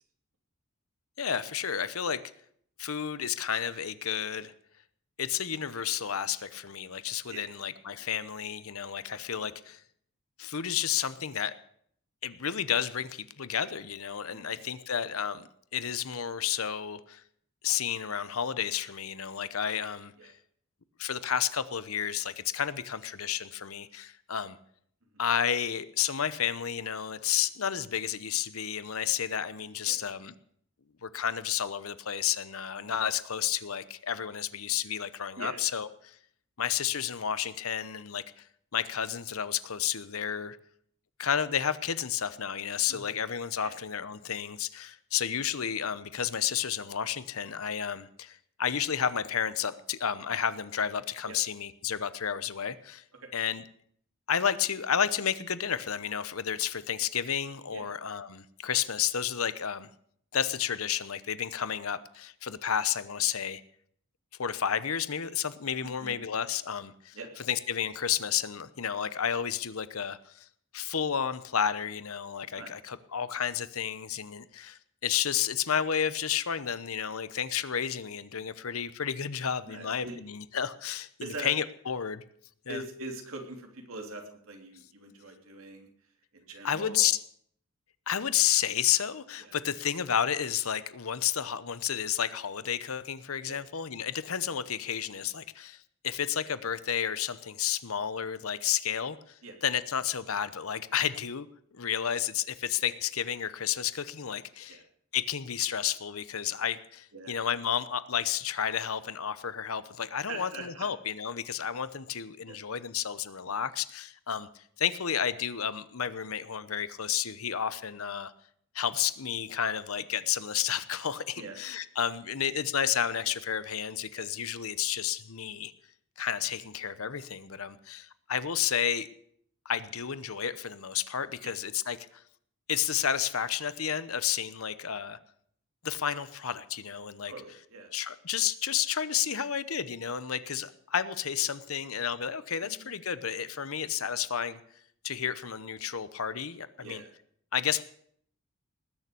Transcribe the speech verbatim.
Yeah, for sure. I feel like food is kind of a good it's a universal aspect for me, like, just within, like, my family, you know, like, I feel like food is just something that it really does bring people together, you know, and I think that, um, it is more so seen around holidays for me, you know, like, I, um for the past couple of years, like, it's kind of become tradition for me, um, I so my family, you know, it's not as big as it used to be, and when I say that, I mean just, um, we're kind of just all over the place and, uh, not as close to, like, everyone as we used to be, like, growing up, Yeah. so my sister's in Washington and, like, my cousins that I was close to, they're kind of they have kids and stuff now, you know, so, like, everyone's off doing their own things. So usually, um, because my sister's in Washington, I, um, I usually have my parents up to, um, I have them drive up to come Yeah. see me 'cause they're about three hours away, Okay. and I like to I like to make a good dinner for them, you know, for whether it's for Thanksgiving Yeah. or, um, Christmas. Those are like, um that's the tradition, like, they've been coming up for the past, I wanna say, four to five years, maybe some maybe more, Mhm. maybe less, um, Yeah. for Thanksgiving and Christmas, and, you know, like, I always do, like, a full-on platter, you know, like, I I Nice. cook all kinds of things, and it it's just it's my way of just showing them, you know, like, "Thanks for raising me and doing a pretty pretty good job in Nice. my I opinion," you know? Is And paying that it forward. Yeah. is is cooking for people, is that something you you enjoy doing in I would general? s I would say so, Yeah. but the thing about it is, like, once the ho once it is, like, holiday cooking, for Yeah. example, you know, it depends on what the occasion is, like, if it's, like, a birthday or something smaller, like, scale, Yeah. then it's not so bad, but, like, I do realize it's if it's Thanksgiving or Christmas cooking, like, Yeah. it can be stressful because I you Yeah. know, my mom, uh, likes to try to help and offer her help, but, like, I don't want them to help, you know, because I want them to Yeah. enjoy themselves and relax. Um, thankfully, I do, um my roommate who I'm very close to, he often, uh, helps me kind of, like, get some of the stuff going. Yeah. Um, and it it's nice to have an extra pair of hands because usually it's just me kinda taking care of everything, but, um, I will say I do enjoy it for the most part Yeah. because it's, like it's the satisfaction at the end of seeing, like, uh, the final product, you know, and, like, Totally, yeah. tr just just trying to see how I did, you know, and, like 'cause I will taste something and I'll be like, "Okay, that's pretty good," but it for me, it's satisfying to hear it from a neutral party. I Yeah. mean, I guess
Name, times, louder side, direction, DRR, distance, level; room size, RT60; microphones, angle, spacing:
voice 1, 1.2-2.2 2.8-4.5 5.2-9.8 10.4-11.5 12.2-17.2 17.6-20.3 21.0-24.6 25.2-30.4 31.0-36.2 36.6-38.4 38.7-40.6 41.2-53.0 53.3-53.6 54.3-59.9 60.3-63.6 64.4-70.5 70.7-82.2 82.7-82.8 86.6-87.2 88.1-99.2 99.6-101.5 101.7-104.8 105.1-118.3 118.7-125.7 126.2-129.1 129.6-132.2 132.7-135.2 135.8-137.3 137.9-144.6 145.0-147.0 147.5-147.8, left 8 dB, 85° left, 15 dB, 0.9 m, -31 dB
voice 2, 65.8-66.1 67.1-67.3 72.6-72.7 79.7-80.2 81.2-81.5 82.7-85.9 86.3-87.0 89.5-89.6 93.5-93.6 99.4-99.5 104.7-104.8 107.1-107.4 110.3-110.9 112.5-112.6 121.4-121.6 124.1-124.3 131.4-131.5 137.3-137.9 142.6-142.9 146.8-147.1, right 2 dB, 75° right, 3 dB, 3.1 m, -43 dB
19.5 x 6.9 x 8.5 m, 0.64 s
head